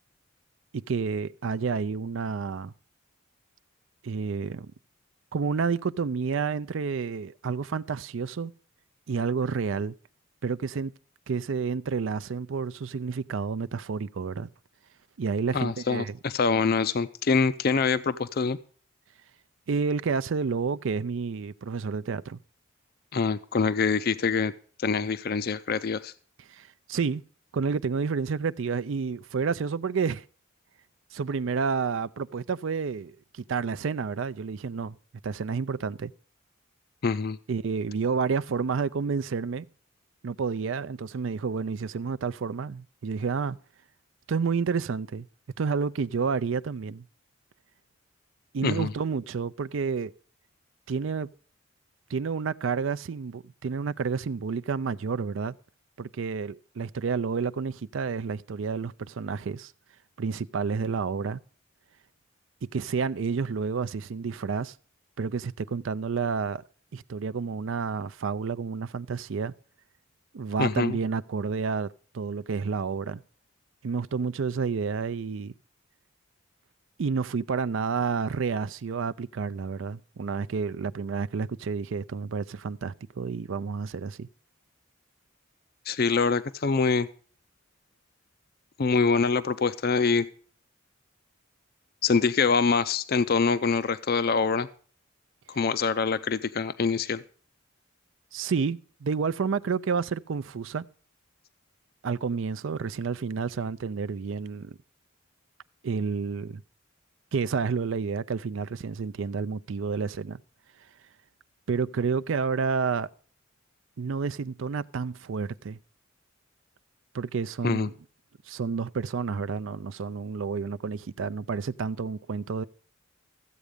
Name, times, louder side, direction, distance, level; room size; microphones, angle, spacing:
voice 1, 0.7-2.7 4.0-4.7 5.3-8.5 9.1-9.9 10.4-10.9 11.3-14.5 15.2-16.2 19.7-22.4 26.5-27.2 27.5-30.2 31.1-35.0 35.2-36.1 37.5-39.7 40.2-43.6 44.3-45.3 45.6-47.1 48.5-50.1 50.9-51.3 52.1-55.6 56.0-59.7 60.2-61.4 62.7-64.7 65.2-66.6 66.9-69.5 70.3-73.2 73.8-75.5 77.0-84.3 98.3-100.9 102.0-104.8 105.8-106.6 107.3-110.4 111.7-113.1 114.0-115.8 117.1-117.9 118.5-122.6, right 5 dB, 70° right, 0.4 m, -30 dB
voice 2, 15.5-18.6 23.1-24.5 24.8-26.1 37.0-37.4 48.6-48.9 70.6-71.0 85.9-87.1 88.8-90.3 92.0-94.7 95.5-97.2 117.6-117.9, left 5 dB, 45° left, 0.5 m, -25 dB
14.5 x 8.2 x 5.0 m
head